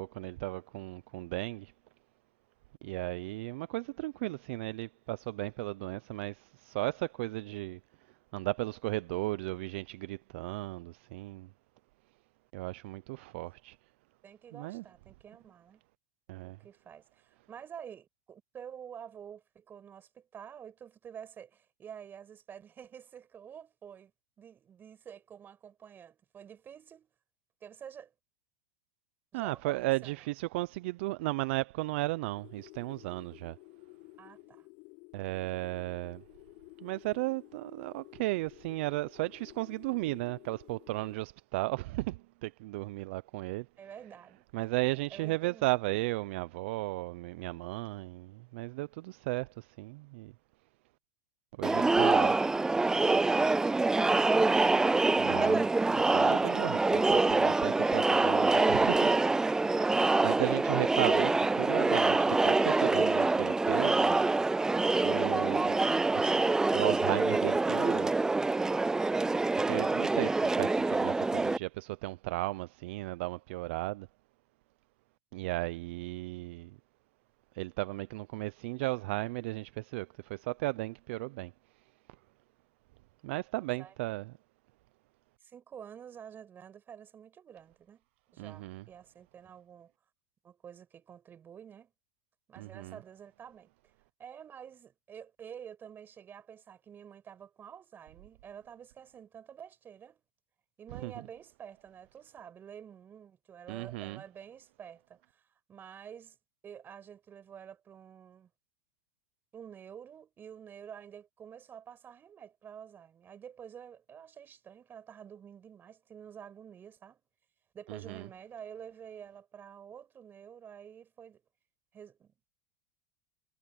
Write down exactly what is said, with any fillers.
quando ele tava com, com dengue. E aí, uma coisa tranquila, assim, né? Ele passou bem pela doença, mas só essa coisa de andar pelos corredores, ouvir gente gritando, assim, eu acho muito forte. Tem que Mas, gostar, tem que amar, né? É. O que faz. Mas aí, o teu avô ficou no hospital e tu tivesse. E aí, as experiências, como foi de, de ser como acompanhante? Foi difícil? Porque você já. Ah, foi, é difícil conseguir dormir. Não, mas na época eu não era, não. Isso tem uns anos já. Ah, tá. É. Mas era ok, assim, era. Só é difícil conseguir dormir, né? Aquelas poltronas de hospital. Ter que dormir lá com ele. É verdade. Mas aí a gente é revezava, eu, minha avó, minha mãe. Mas deu tudo certo, assim. E... Hoje a pessoa tem um trauma, assim, né? Dá uma piorada. E aí... Ele tava meio que no comecinho de Alzheimer e a gente percebeu que foi só ter a dengue que piorou bem. Mas tá bem, tá... Cinco anos a gente vê uma diferença muito grande, né? Já. Uhum. E assim, tendo alguma coisa que contribui, né? Mas uhum. graças a Deus ele tá bem. É, mas eu, eu também cheguei a pensar que minha mãe tava com Alzheimer. Ela tava esquecendo tanta besteira. E mãe é bem esperta, né? Tu sabe, lê muito, ela, uhum. ela é bem esperta. Mas eu, a gente levou ela para um, um neuro e o neuro ainda começou a passar remédio para Alzheimer. Aí depois eu, eu achei estranho que ela tava dormindo demais, tendo uns agonias, sabe? Depois uhum. do remédio, aí eu levei ela para outro neuro, aí foi...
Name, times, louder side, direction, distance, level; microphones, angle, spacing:
voice 1, 0.0-1.7 2.8-7.8 8.3-11.5 12.5-13.8 14.5-14.8 16.3-16.6 29.3-33.6 35.1-36.2 36.8-43.7 44.5-50.3 51.5-52.5 55.2-59.1 59.5-64.2 65.0-65.8 66.1-66.4 66.7-68.1 69.6-74.1 75.3-76.8 77.5-81.5 83.2-84.3 88.4-88.8 92.6-93.0 100.9-101.1 103.7-104.2 117.9-118.3, right 21 dB, 65° right, 0.7 m, -35 dB
voice 2, 14.2-15.8 16.4-24.1 24.4-27.1 27.6-28.1 29.3-30.2 34.2-34.7 43.8-44.4 45.1-45.7 83.8-83.9 85.4-88.0 88.3-89.9 90.4-91.9 92.5-93.9 94.2-100.2 100.8-105.4 105.7-106.4 106.6-108.5 109.5-117.2 117.7-121.4 121.9-122.3, right 8 dB, 30° right, 6.4 m, -49 dB
sound 1, 32.4-41.2, left 31 dB, 60° left, 5.0 m, -53 dB
Crowd, 51.6-71.6, right 3 dB, 10° right, 0.4 m, -26 dB
hypercardioid pair, 105°, 7 cm